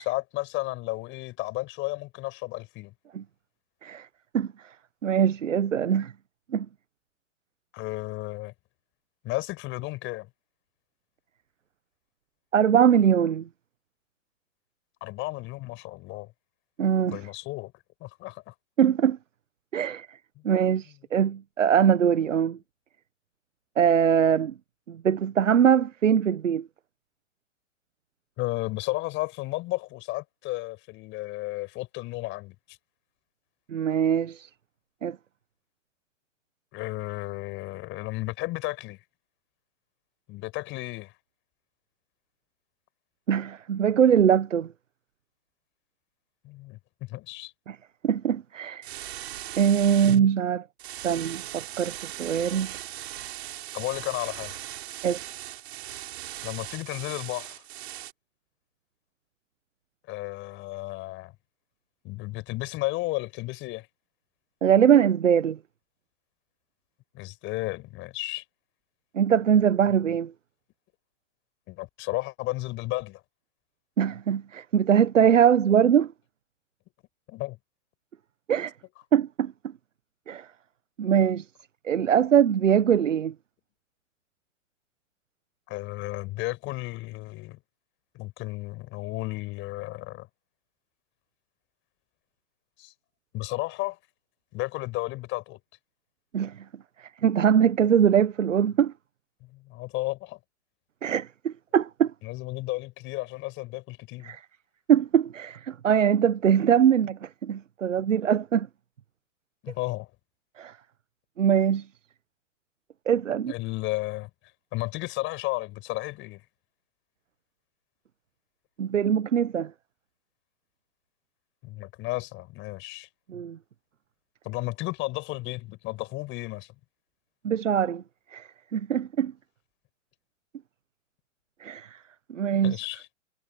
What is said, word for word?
ساعات مثلا لو ايه تعبان شوية ممكن اشرب ألفين. ماشي اسأل. أه ماسك في الهدوم كام؟ أربعة مليون. أربعة مليون ما شاء الله. مم. ديناصور. ماشي اس- أنا دوري اه آه، بتستحمى فين في البيت؟ أه بصراحة ساعات في المطبخ وساعات آه، في ال- في أوضة النوم عندي. ماشي اس- أه لما بتحبي تاكلي بتاكلي ايه؟ باكل اللابتوب. ماشي. إيه مش عارفة، استنى أفكر في سؤال. طب اقول لك انا على حاجة. اس- لما بتيجي تنزلي البحر أه ب- بتلبسي مايو ولا بتلبسي ايه؟ غالبا إسدال. ازدال ماشي. أنت بتنزل بحر بإيه؟ بصراحة بنزل بالبدلة. بتاعت تاي هاوس برضو. ماشي، الأسد بياكل إيه؟ أه بياكل. ممكن نقول أه بصراحة بياكل الدواليب بتاعت اوضتي. أنت عندك كذا دولاب في الأوضة؟ اه طبعا. لازم اجيب دواليب كتير عشان الاسد بياكل كتير. اه يعني أنت بتهتم إنك تغذي الأسد. اه. ماشي اسأل. ال- لما بتيجي تسرحي شعرك بتسرحيه بايه؟ بالمكنسة. مكنسة ماشي. مم. طب لما بتيجوا تنضفوا البيت بتنضفوه بايه مثلا؟ بشعري. ماشي. ماشي.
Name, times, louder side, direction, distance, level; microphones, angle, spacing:
voice 1, 0.0-2.9 7.7-8.5 9.2-10.3 15.0-16.3 17.1-17.7 18.0-18.5 20.4-20.5 28.4-32.8 36.7-39.0 40.3-41.1 46.4-47.5 53.7-54.5 56.4-57.6 60.1-61.3 62.0-63.9 67.1-68.4 71.7-73.2 77.3-77.6 85.7-87.6 88.1-90.3 92.8-92.9 93.3-94.0 94.5-95.6 99.4-100.4 102.2-104.4 109.6-110.1 113.5-114.3 114.7-116.4 121.6-123.1 124.4-126.7 132.5-133.1, left 20 dB, 30° left, 5.8 m, -33 dB
voice 2, 5.0-6.1 6.5-6.7 12.5-13.4 16.8-17.2 18.8-19.2 19.7-20.1 20.4-22.6 23.8-24.5 24.9-26.7 33.7-34.5 35.0-35.2 43.3-44.7 47.7-47.8 48.0-48.9 49.6-50.6 51.0-52.7 55.0-55.2 64.6-65.6 69.1-70.3 74.0-76.1 78.5-78.7 79.1-79.5 80.3-80.4 81.0-81.4 81.8-83.3 96.3-96.5 97.2-98.9 101.0-102.1 104.2-104.4 104.9-108.7 110.6-110.7 111.4-111.8 113.1-113.5 118.8-119.7 123.3-123.6 127.4-128.0 128.3-128.4 128.7-129.3 131.6-132.0 132.3-132.8, right 8 dB, 80° right, 1.4 m, -22 dB
sound 1, 48.8-50.2 50.8-58.1, right 13 dB, 55° right, 4.2 m, -39 dB
hypercardioid pair, 130°, 37 cm